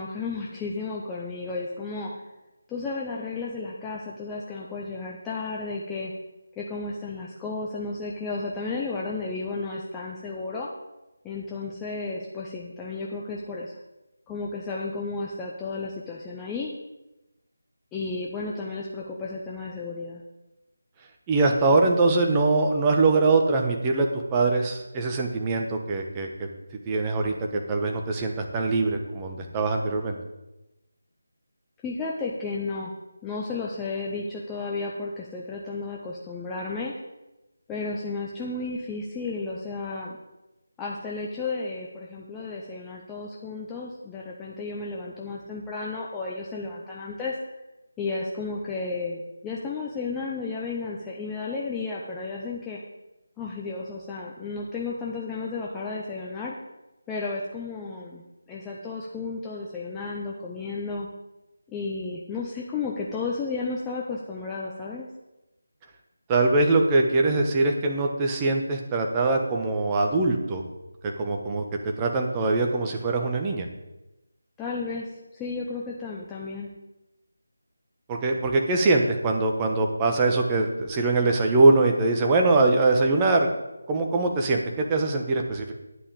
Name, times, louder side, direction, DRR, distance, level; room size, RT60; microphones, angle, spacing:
voice 1, 0.0-2.1 2.7-6.1 6.6-10.7 11.2-13.7 14.3-16.7 17.9-20.2 31.8-32.9 33.2-36.9 37.7-40.2 40.8-47.3 48.0-52.8 53.4-56.6 57.1-58.2 58.5-61.1 61.7-65.1 74.6-76.7, left 3 dB, 10° left, -4 dB, 0.9 m, -33 dB
voice 2, 21.3-26.5 26.8-30.2 66.3-70.6 71.2-73.7 78.1-83.5 83.9-85.7, right 3 dB, 15° right, 2 dB, 1.2 m, -23 dB
9.8 x 5.6 x 8.3 m, 0.98 s
figure-of-eight pair, 160°, 0 cm